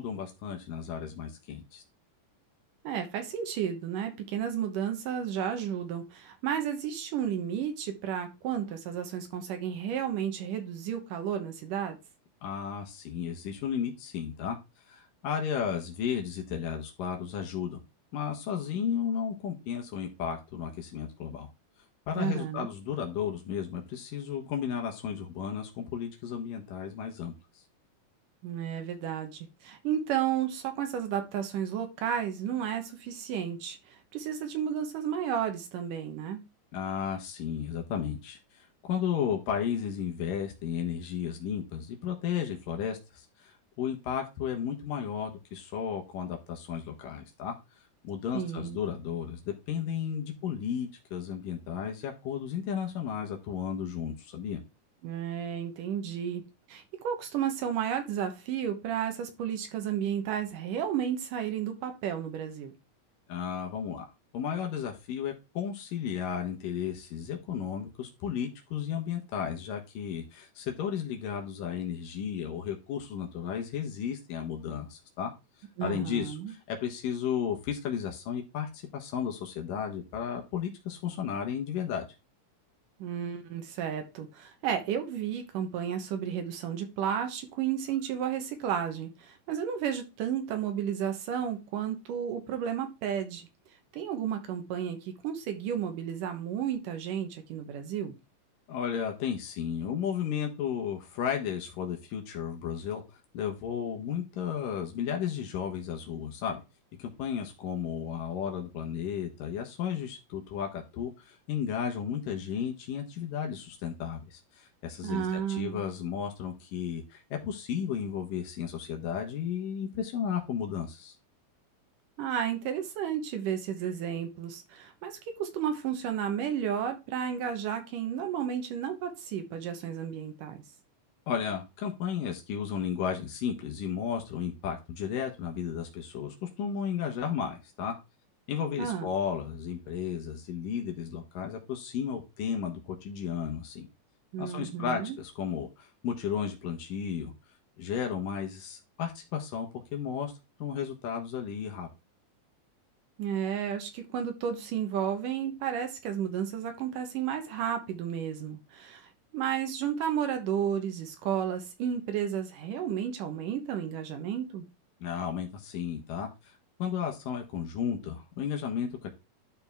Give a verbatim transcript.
ajudam bastante nas áreas mais quentes. É, faz sentido, né? Pequenas mudanças já ajudam. Mas existe um limite para quanto essas ações conseguem realmente reduzir o calor nas cidades? Ah, sim, existe um limite sim, tá? Áreas verdes e telhados claros ajudam, mas sozinho não compensa o impacto no aquecimento global. Para Aham. resultados duradouros mesmo, é preciso combinar ações urbanas com políticas ambientais mais amplas. É verdade. Então, só com essas adaptações locais não é suficiente. Precisa de mudanças maiores também, né? Ah, sim, exatamente. Quando países investem em energias limpas e protegem florestas, o impacto é muito maior do que só com adaptações locais, tá? Mudanças Sim. duradouras dependem de políticas ambientais e acordos internacionais atuando juntos, sabia? É, entendi. E qual costuma ser o maior desafio para essas políticas ambientais realmente saírem do papel no Brasil? Ah, vamos lá. O maior desafio é conciliar interesses econômicos, políticos e ambientais, já que setores ligados à energia ou recursos naturais resistem a mudanças, tá? Além disso, Aham. é preciso fiscalização e participação da sociedade para políticas funcionarem de verdade. Hum, certo. É, eu vi campanhas sobre redução de plástico e incentivo à reciclagem, mas eu não vejo tanta mobilização quanto o problema pede. Tem alguma campanha que conseguiu mobilizar muita gente aqui no Brasil? Olha, tem sim. O movimento Fridays for the Future of Brazil levou muitas milhares de jovens às ruas, sabe? E campanhas como a Hora do Planeta e ações do Instituto Acatu engajam muita gente em atividades sustentáveis. Essas Ah, iniciativas mostram que é possível envolver-se em sociedade e impressionar por mudanças. ah, é interessante ver esses exemplos. Mas o que costuma funcionar melhor para engajar quem normalmente não participa de ações ambientais? Olha, campanhas que usam linguagem simples e mostram o impacto direto na vida das pessoas costumam engajar mais, tá? Envolver Ah, escolas, empresas e líderes locais aproxima o tema do cotidiano, assim. Ações uhum. práticas, como mutirões de plantio, geram mais participação porque mostram resultados ali rápido. É, acho que quando todos se envolvem, parece que as mudanças acontecem mais rápido mesmo. Mas juntar moradores, escolas e empresas realmente aumenta o engajamento? Ah, aumenta sim, tá? Quando a ação é conjunta, o engajamento cresce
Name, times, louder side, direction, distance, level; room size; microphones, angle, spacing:
voice 1, 0.0-1.8 12.4-14.6 14.9-17.8 18.1-21.5 22.1-27.6 36.7-54.6 63.3-75.3 75.8-82.1 98.7-103.0 103.3-106.6 107.0-121.2 131.3-138.0 138.5-143.9 144.4-147.3 147.8-150.3 150.6-151.9 165.0-169.1, left 8 dB, 80° left, 2.8 m, -34 dB
voice 2, 2.8-12.0 22.2-22.7 28.4-36.4 48.3-48.8 55.0-56.4 56.7-62.7 75.8-76.5 83.0-93.5 93.9-98.1 115.0-115.9 122.2-130.6 138.8-139.1 144.3-145.2 153.2-164.6, right 9 dB, 80° right, 2.6 m, -32 dB
11.5 x 4.7 x 3.5 m
omnidirectional pair, 3.8 m